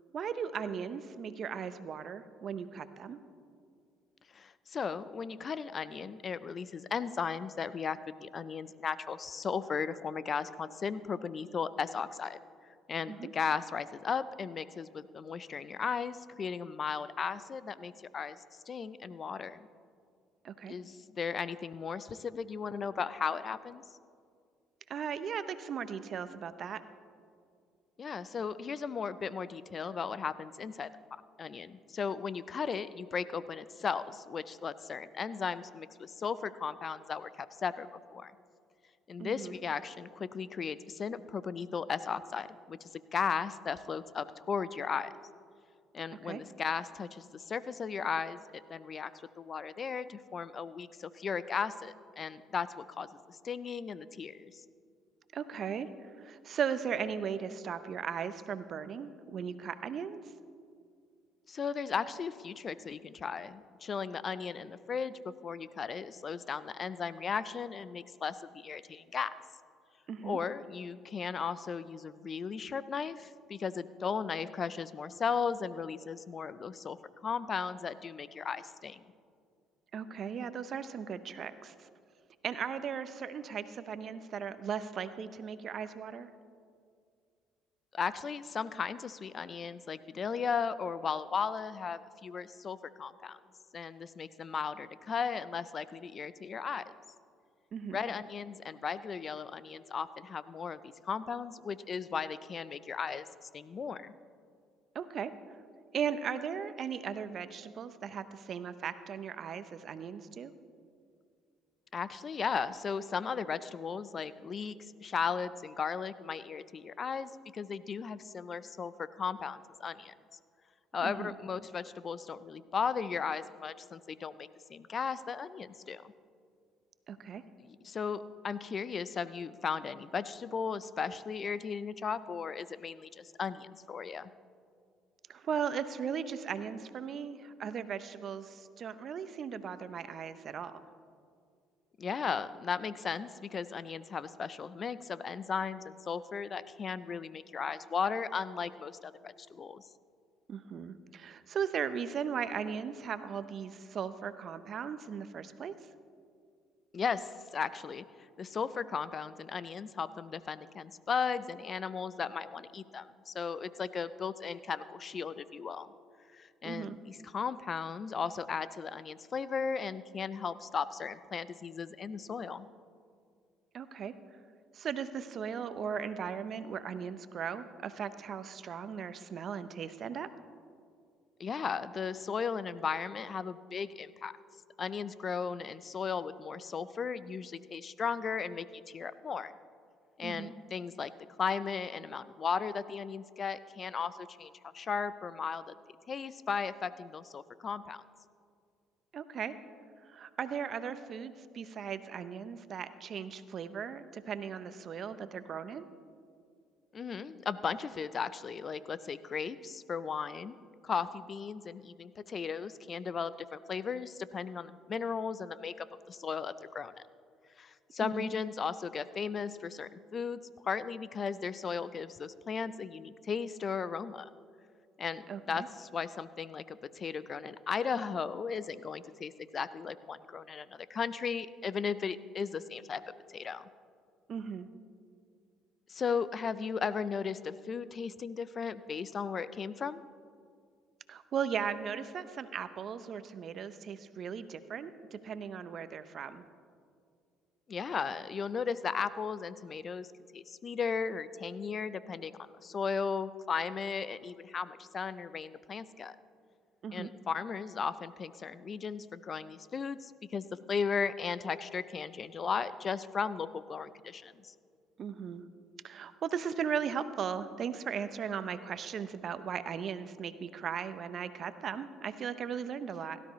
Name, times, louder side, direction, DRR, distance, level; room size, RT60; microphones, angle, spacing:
voice 1, 0.1-3.2 13.1-13.3 20.4-20.7 24.9-26.8 39.2-39.5 46.1-46.4 55.3-55.9 56.2-60.2 70.1-70.4 79.9-81.9 82.4-86.3 97.7-98.0 104.9-105.3 105.9-110.5 121.0-121.4 127.1-127.4 135.3-140.8 150.5-155.7 166.6-167.0 173.7-174.1 174.7-180.3 190.2-190.5 199.1-199.5 200.0-205.8 218.0-218.3 225.3-225.7 234.3-234.7 241.1-246.4 256.8-257.1 265.0-265.4 265.8-273.2, right 7 dB, 55° right, 13 dB, 0.7 m, -37 dB
voice 2, 4.3-12.4 12.9-19.6 20.7-23.8 28.0-38.3 39.1-45.1 45.9-54.6 61.5-69.3 70.2-79.0 87.9-93.4 93.7-96.8 97.9-104.1 111.9-120.1 120.9-126.0 127.6-134.3 142.0-149.8 156.9-158.0 158.4-165.9 166.3-172.7 181.4-184.3 184.8-189.5 190.2-191.1 191.4-195.7 196.1-198.0 206.9-210.6 210.8-217.0 217.6-224.3 225.0-233.0 233.3-233.6 235.9-240.0 247.7-250.1 250.3-256.2 256.9-264.5, left 6 dB, 45° left, 16 dB, 0.5 m, -36 dB
17.0 x 12.5 x 3.1 m, 2.2 s
hypercardioid pair, 65°, 0 cm